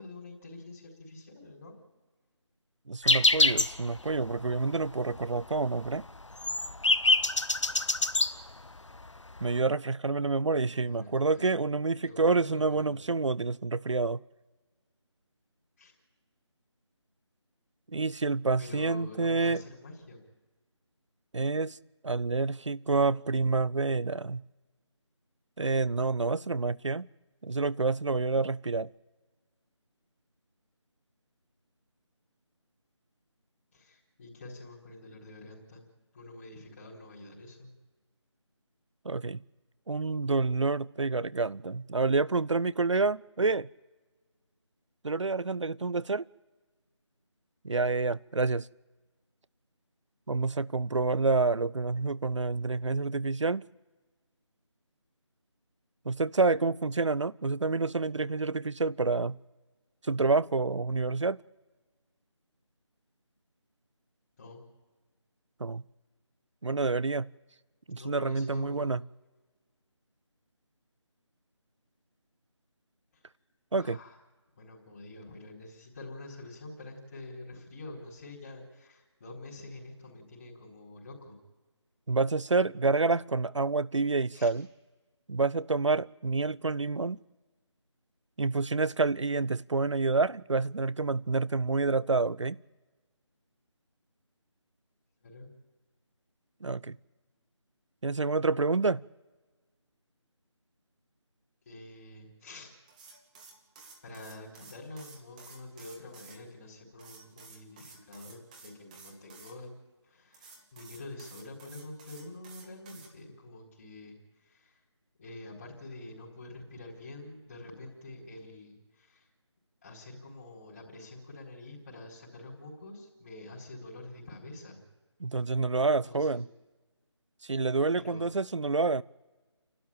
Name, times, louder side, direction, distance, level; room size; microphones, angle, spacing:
voice 1, 0.0-1.8 10.7-11.6 12.0-13.0 15.8-15.9 18.6-20.2 33.7-35.8 36.1-37.7 64.4-64.6 67.9-69.0 73.1-73.2 73.8-74.1 74.6-81.4 84.3-84.5 95.2-95.5 101.6-102.7 104.0-109.7 110.0-114.8 115.2-119.3 119.8-124.8 125.3-125.4 125.8-126.4 128.0-128.3, left 2 dB, 25° left, 4.5 m, -47 dB
voice 2, 2.9-6.0 9.4-14.2 17.9-19.6 21.3-21.8 22.0-24.4 25.6-27.1 27.4-28.9 39.0-39.4 39.9-43.7 45.0-46.3 47.6-48.7 50.3-53.6 56.0-59.4 60.0-61.4 65.6-65.8 66.6-67.3 67.9-69.0 73.7-74.0 82.1-84.7 85.3-87.2 88.4-92.6 96.6-97.0 98.0-99.0 125.2-126.5 127.4-129.0, right 3 dB, 75° right, 0.6 m, -28 dB
sound 1, 3.0-3.8 4.1-4.2 4.5-4.8 5.2-5.3 5.6-8.3 9.1-9.2 9.4-9.6, left 2 dB, 75° left, 1.1 m, -25 dB
sound 2, 102.9-106.4 107.0-109.5 110.3-113.1, right 4 dB, 15° right, 1.8 m, -52 dB
30.0 x 12.5 x 8.9 m
figure-of-eight pair, 160°, 16 cm